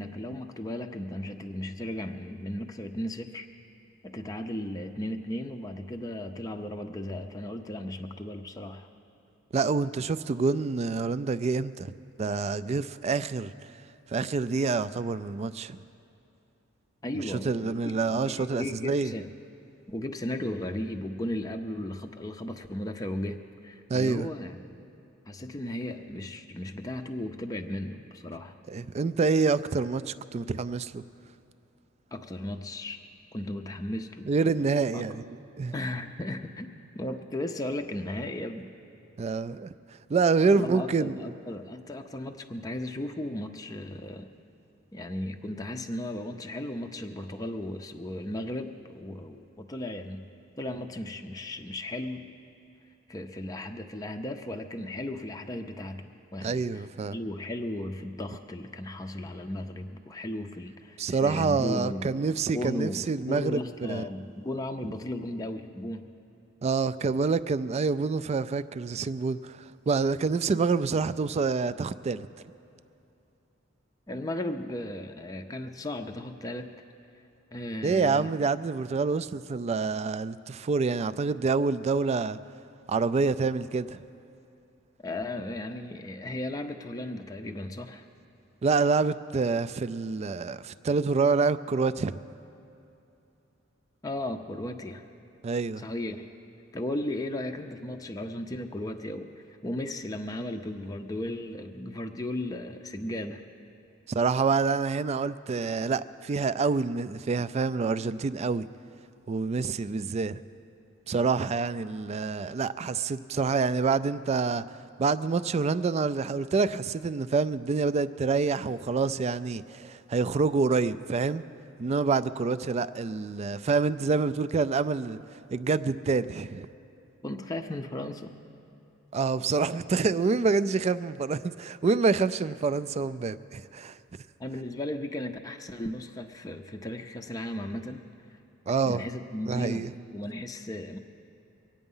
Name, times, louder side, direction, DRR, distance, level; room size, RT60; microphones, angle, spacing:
voice 1, 0.0-3.5 4.0-8.9 17.0-19.3 19.9-24.8 25.3-28.6 32.1-33.0 33.3-34.3 34.9-35.0 35.7-38.7 40.5-44.3 44.9-50.3 50.6-52.3 53.1-62.1 62.5-66.1 74.1-76.7 77.5-78.3 85.0-88.1 94.0-95.1 95.8-96.3 96.7-103.4 127.2-128.4 134.4-138.0 138.9-141.0, left 1 dB, 20° left, 4 dB, 0.5 m, -36 dB
voice 2, 9.5-13.5 14.1-15.8 17.4-19.1 23.9-24.3 28.7-31.0 34.3-35.2 35.6-35.7 39.2-39.7 40.1-41.3 56.4-57.2 61.0-63.6 63.9-64.0 66.6-69.6 69.9-72.3 77.8-82.4 82.9-84.0 88.6-92.2 95.4-95.8 104.1-108.7 109.3-110.4 111.1-114.6 115.0-121.4 121.8-126.7 129.1-134.0 138.7-139.0 139.5-139.9, right 4 dB, 35° right, 16 dB, 0.3 m, -27 dB
23.0 x 8.9 x 5.5 m, 2.8 s
head